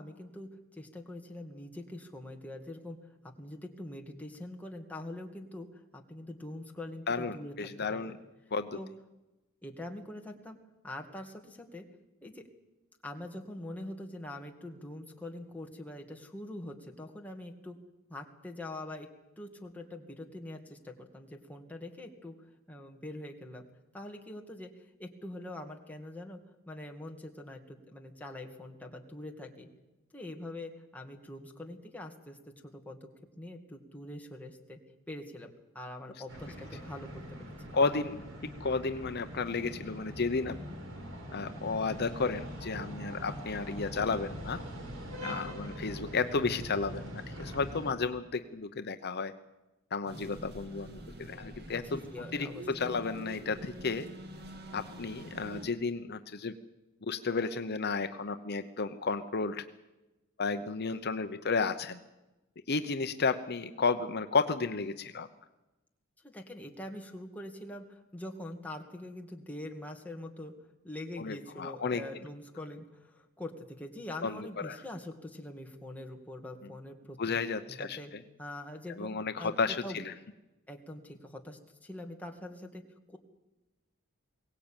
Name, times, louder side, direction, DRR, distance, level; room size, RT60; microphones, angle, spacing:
voice 1, 0.0-3.0 3.4-8.2 8.7-8.9 9.6-10.6 10.8-11.8 12.2-12.4 13.0-17.8 18.1-19.1 19.4-22.3 22.7-23.6 23.9-24.7 25.0-26.4 26.7-29.7 30.1-32.4 32.6-33.1 33.4-34.8 35.1-35.5 35.7-37.1 37.4-37.8 51.7-52.7 66.2-70.5 70.8-77.4 77.7-78.1 78.4-80.0 80.7-82.8 83.1-83.2, left 1 dB, 10° left, 2 dB, 2.2 m, -44 dB
voice 2, 7.1-8.1 8.5-8.8 37.7-38.2 38.6-40.5 41.3-44.6 45.2-49.3 49.9-52.0 52.3-54.1 54.7-56.5 57.1-59.6 60.4-62.0 62.7-65.3 71.2-72.0 74.2-74.4 74.6-74.8 77.2-78.0 79.0-80.1, left 4 dB, 50° left, 8 dB, 0.8 m, -32 dB
sound 1, 36.3-47.9, equal, 70° right, 4.2 m, -43 dB
sound 2, 50.1-55.7, right 1 dB, 50° right, 2.4 m, -46 dB
22.5 x 18.0 x 9.0 m, 1.0 s
head